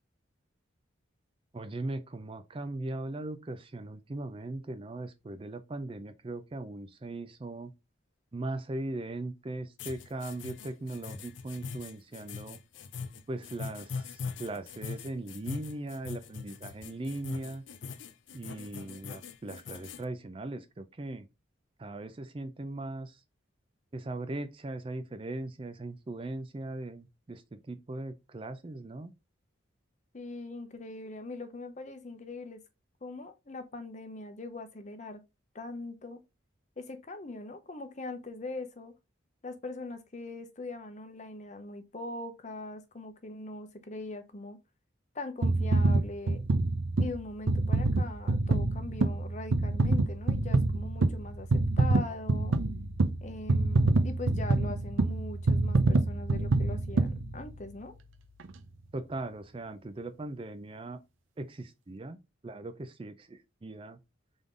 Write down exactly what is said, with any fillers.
Óyeme, cómo ha cambiado la educación últimamente, ¿no? Después de la pandemia creo que aún se hizo más evidente este cambio tecnológico influenciando pues las clases en línea, el aprendizaje en línea y las, las clases tradicionales. Creo que cada vez se siente más esa brecha, esa diferencia, esa influencia de, de este tipo de clases, ¿no? Sí, increíble. A mí lo que me parece increíble es cómo la pandemia llegó a acelerar tanto ese cambio, ¿no? Como que antes de eso, las personas que estudiaban online eran muy pocas, como que no se creía como tan confiable. Y de un momento para acá todo cambió radicalmente, ¿no? Y ya es como mucho más aceptado. em, y pues ya lo hacen muchas más personas de lo que lo hacían antes, ¿no? Total, o sea, antes de la pandemia existía, claro que sí existía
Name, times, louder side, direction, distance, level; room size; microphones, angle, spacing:
voice 1, 1.5-7.7 8.3-12.6 13.3-17.6 18.3-21.3 21.8-23.2 23.9-29.1 58.9-61.0 61.4-62.2 62.4-64.0, right 2 dB, 25° right, 0.4 m, -39 dB
sound 1, 9.8-20.0, left 5 dB, 70° left, 0.5 m, -41 dB
voice 2, 30.1-32.6 33.0-35.2 35.5-36.2 36.8-38.9 39.4-44.6 45.1-46.4 47.0-52.6 53.2-57.9, left 2 dB, 35° left, 0.7 m, -41 dB
sound 2, 45.4-57.8 58.4-58.5, right 2 dB, 85° right, 0.5 m, -27 dB
3.7 x 3.5 x 3.7 m
head